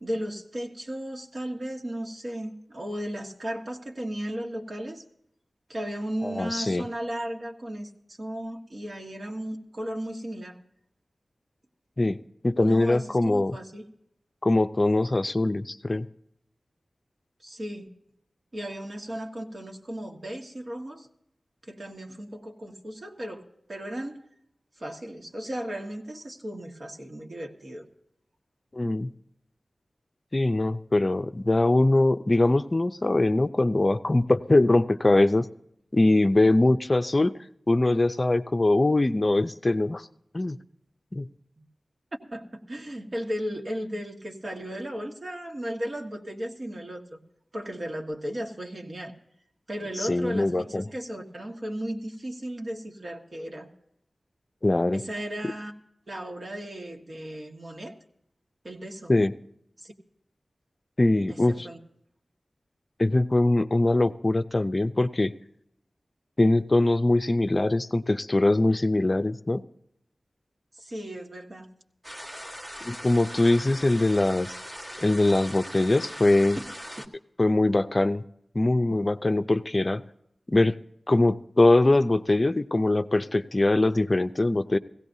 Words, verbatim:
De los techos, tal vez, no sé, o de las carpas que tenían los locales, que había Oh, una sí. zona larga con eso y ahí era un color muy similar. Sí, y también No, era ese estuvo como, fácil. como tonos azules, creo. Sí. Y había una zona con tonos como beige y rojos, que también fue un poco confusa, pero, pero eran fáciles. O sea, realmente este estuvo muy fácil, muy divertido. Mm, sí, no, pero ya uno, digamos, uno sabe, ¿no? Cuando va a comprar el rompecabezas y ve mucho azul, uno ya sabe como, uy, no, este no. El del, el del que salió de la bolsa, no el de las botellas, sino el otro, porque el de las botellas fue genial, pero el Sí, otro, muy las fichas bacán. que sobraron, fue muy difícil descifrar qué era. Claro, Esa era la obra de, de Monet, El beso. sí, Sí, sí, ese uff, fue. ese fue un- una locura también porque tiene tonos muy similares, con texturas muy similares, ¿no? Sí, es verdad. Y como tú dices, el de las, el de las botellas fue, fue muy bacano, muy, muy bacano porque era ver como todas las botellas y como la perspectiva de las diferentes botellas.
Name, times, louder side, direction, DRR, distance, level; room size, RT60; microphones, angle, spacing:
voice 1, 0.0-5.0 5.7-10.6 12.6-13.8 17.4-17.9 18.5-21.1 21.6-23.4 23.7-24.2 24.8-27.9 41.6-41.7 42.3-47.2 47.5-49.2 49.7-53.7 54.9-55.7 56.1-57.9 58.6-59.2 59.8-59.9 61.3-61.8 70.8-71.7 77.0-77.1, equal, 55° right, 1 dB, 1.7 m, -35 dB
voice 2, 6.2-6.8 12.0-13.6 14.4-16.0 28.7-29.1 30.3-35.5 35.9-37.3 37.7-40.0 40.3-40.6 41.1-41.2 50.0-50.8 54.6-55.0 59.1-59.3 61.0-61.7 63.0-65.3 66.4-69.6 72.8-74.5 75.0-76.6 77.4-78.2 78.5-80.0 80.5-80.7 81.1-84.8, left 2 dB, 35° left, 10 dB, 0.5 m, -22 dB
sound 1, 72.0-77.1, equal, 25° right, 1.3 m, -40 dB
16.5 x 16.5 x 2.7 m, 0.77 s
cardioid pair, 50°, 0 cm